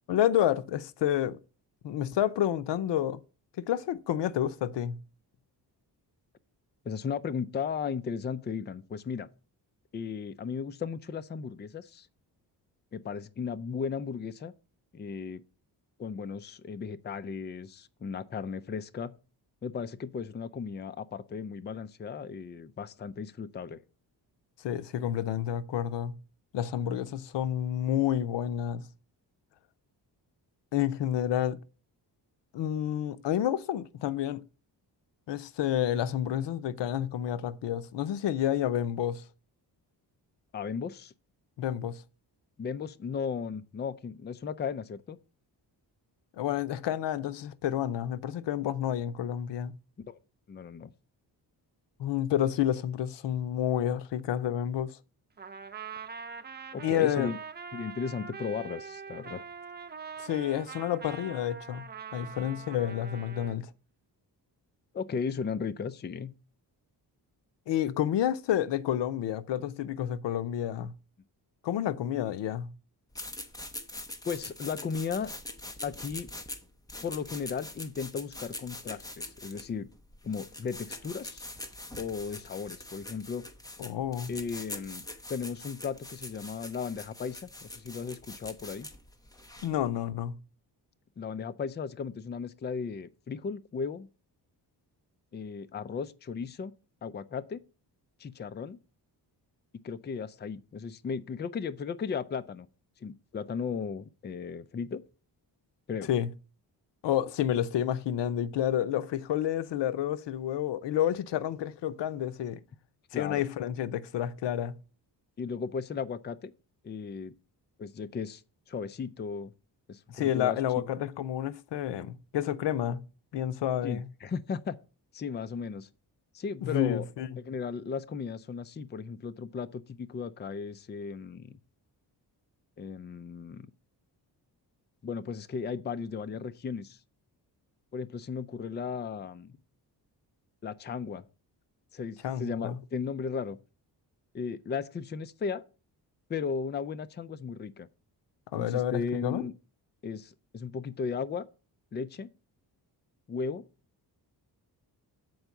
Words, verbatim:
Hola Edward, este, me estaba preguntando, ¿qué clase de comida te gusta a ti? Esa es una pregunta interesante, Dylan. Pues mira, eh, a mí me gustan mucho las hamburguesas. Me parece que una buena hamburguesa eh, con buenos eh, vegetales, con una carne fresca, me parece que puede ser una comida, aparte de muy balanceada, eh, bastante disfrutable. Sí, sí, completamente de acuerdo. Las hamburguesas son muy buenas en general. Mm, a mí me gustan también, este, las hamburguesas de cadenas de comida rápidas. No sé si allá hay a Bembos. ¿A Bembos? Bembos. Bembos, no, no, aquí no es una cadena, ¿cierto? Bueno, es cadena, entonces es peruana. Me parece que Bembos no hay en Colombia. No, no, no, no. Mm, pero sí, las hamburguesas son muy ricas de Bembos. Ok, Y eh, sería, sería interesante probarlas, la verdad. sí, es una a la parrilla, de hecho, a diferencia de las de McDonald's. Ok, suenan ricas, sí. Y comida este de Colombia, platos típicos de Colombia. ¿Cómo es la comida allá? Pues la comida aquí, por lo general, intenta buscar contrastes, es decir, como de texturas o de sabores. Por ejemplo, Oh, em, tenemos un plato que se llama la bandeja paisa, no sé si lo has escuchado por ahí. no, no, no. La bandeja paisa básicamente es una mezcla de frijol, huevo, eh, arroz, chorizo, aguacate, chicharrón y creo que hasta ahí. No sé si- me- creo que, lle- creo que lleva plátano, sí, plátano eh, frito, creo. Sí. Oh, sí, me lo estoy imaginando. Y claro, los frijoles, el arroz y el huevo. Y luego el chicharrón que es crocante, sí. Sí, hay una Claro. diferencia de texturas clara. Y luego pues el aguacate, eh, pues ya que es suavecito, es un Sí, poquito el, a- más el chico. aguacate es como un este queso crema, bien Sí, suave. sí, más o menos. Sí, Sí, pero en sí. general las comidas son así. Por ejemplo, otro plato típico de acá es, em, em, bueno, pues es que hay varios de varias regiones. Por ejemplo, se me ocurre la, la changua. Se, se llama, Changua. tiene nombre raro. Eh, la descripción es fea, pero una buena changua es muy rica. A ver, a ver, Consiste explícame. en, es, es un poquito de agua, leche, huevo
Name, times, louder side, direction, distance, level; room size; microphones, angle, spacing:
voice 1, 0.1-1.4 1.8-3.2 3.7-5.0 24.6-26.1 26.5-28.8 30.7-31.6 32.5-34.4 35.3-39.2 41.6-42.0 46.4-49.7 52.0-55.0 56.8-57.3 60.2-61.9 62.1-63.7 67.7-70.9 71.6-72.7 83.8-84.3 89.6-90.3 106.1-106.3 107.0-112.6 113.1-114.8 120.1-123.0 123.3-124.1 126.6-127.4 142.2-142.8 148.5-149.4, left 11 dB, 90° left, 0.7 m, -29 dB
voice 2, 6.8-9.3 9.9-12.1 12.9-14.5 14.9-15.4 16.0-19.1 19.6-23.8 40.5-41.1 42.6-45.2 50.1-50.2 50.5-50.9 56.7-57.4 57.7-59.4 64.9-66.3 70.8-70.9 74.3-75.3 75.8-76.3 77.0-79.9 80.2-81.4 82.0-83.5 84.3-85.0 85.3-88.9 91.2-94.1 95.3-96.7 97.0-97.6 98.2-98.8 99.8-102.7 103.0-105.0 105.9-106.1 113.1-113.4 115.4-116.5 116.8-117.3 117.8-118.4 118.7-119.5 119.9-120.6 123.8-124.8 125.1-125.9 126.3-127.1 127.4-131.6 132.8-133.7 135.0-137.0 137.9-139.5 140.6-141.2 141.9-143.6 144.3-145.6 146.3-147.9 148.6-149.5 150.0-151.5 151.9-152.3 153.3-153.6, left 6 dB, 25° left, 0.4 m, -36 dB
Trumpet, 55.4-63.6, right 6 dB, 25° right, 0.5 m, -43 dB
Spray bottle, 73.1-89.8, left 1 dB, 10° left, 0.8 m, -43 dB
7.8 x 4.5 x 7.0 m
wide cardioid pair, 140°, 41 cm